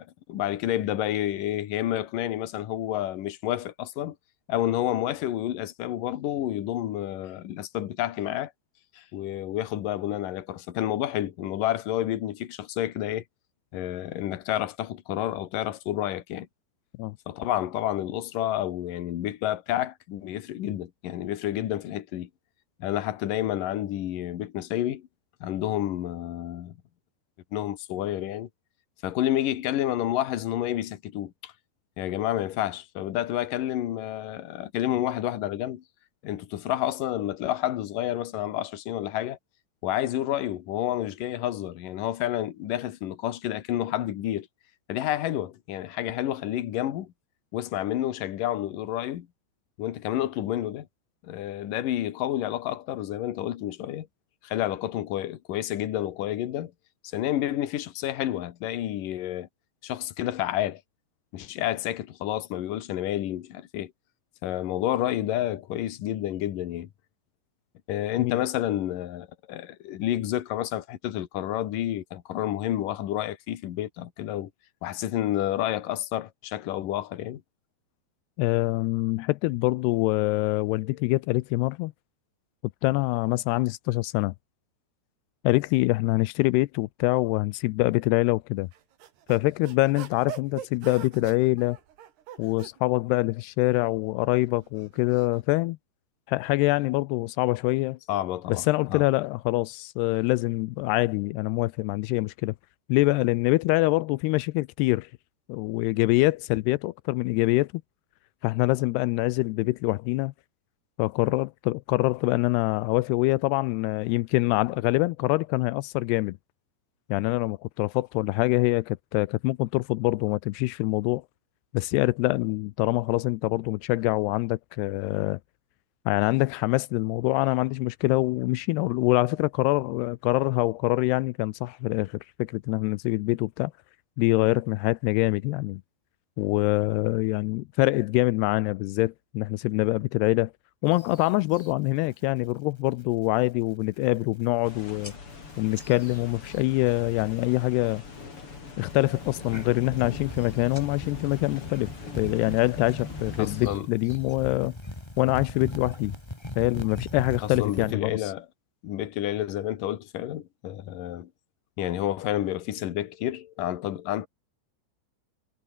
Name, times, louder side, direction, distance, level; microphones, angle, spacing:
voice 1, 0.0-4.2 4.5-8.5 8.9-13.2 13.7-16.5 17.3-22.3 22.8-25.1 25.4-26.8 27.5-28.5 29.0-31.5 32.0-35.8 36.2-39.4 39.8-44.5 44.9-47.1 47.5-49.3 49.8-50.9 51.2-54.1 54.4-56.7 57.0-59.5 59.8-60.8 61.3-63.9 64.4-66.9 67.9-74.5 74.8-77.4 80.7-81.1 98.1-99.0 153.4-153.9 157.4-158.5 158.8-161.3 161.8-164.3, left 13 dB, 60° left, 2.6 m, -29 dB
voice 2, 78.4-81.9 82.8-84.3 85.4-88.7 89.3-91.8 92.4-95.8 96.3-98.0 98.5-102.5 102.9-105.1 105.5-107.7 108.4-110.3 111.0-116.4 117.1-121.2 121.7-125.4 126.1-133.7 134.2-135.8 136.4-140.5 140.8-145.1 145.6-148.0 148.8-151.9 152.2-154.7 155.2-156.2 156.6-158.2, left 21 dB, 90° left, 2.3 m, -25 dB
sound 1, 88.7-92.8 93.7-95.4, right 10 dB, 65° right, 4.0 m, -43 dB
sound 2, 140.9-141.7 142.1-142.5 142.9-143.3 143.7-143.8 144.0-144.7 145.0-147.6 147.9-148.4 148.9-158.0, left 1 dB, 10° left, 1.6 m, -41 dB
sound 3, 144.6-153.7, left 5 dB, 30° left, 4.0 m, -41 dB
omnidirectional pair, 5.5 m